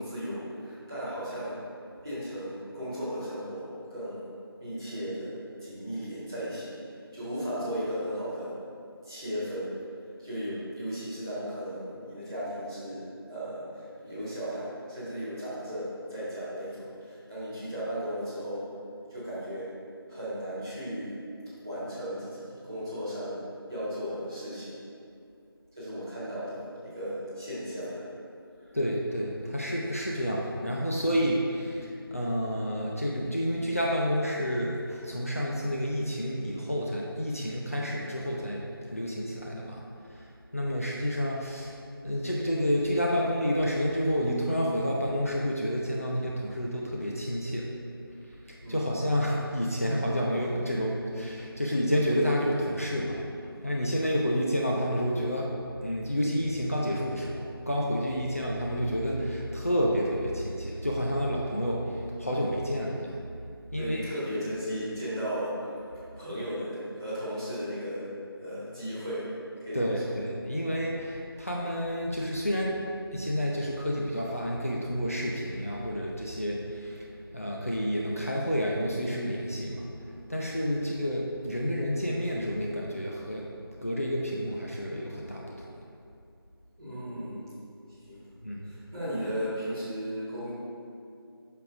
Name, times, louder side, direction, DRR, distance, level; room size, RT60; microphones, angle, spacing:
voice 1, 0.0-1.6 2.0-4.3 4.6-6.7 7.1-8.6 9.0-9.7 10.2-18.7 19.1-19.8 20.1-21.2 21.6-24.8 25.8-28.1 28.6-28.8 48.6-48.9 63.8-65.8 66.2-70.0 86.8-87.5 88.0-88.3 88.6-90.5, equal, 10° right, -16 dB, 1.1 m, -36 dB
voice 2, 28.7-47.7 48.5-53.2 53.6-55.5 55.8-63.2 63.7-64.1 69.7-72.8 73.1-77.1 77.3-79.9 80.3-83.5 83.8-85.7 88.4-88.7, equal, 35° left, -3 dB, 0.6 m, -29 dB
8.4 x 6.6 x 2.6 m, 2.5 s
figure-of-eight pair, 175°, 13 cm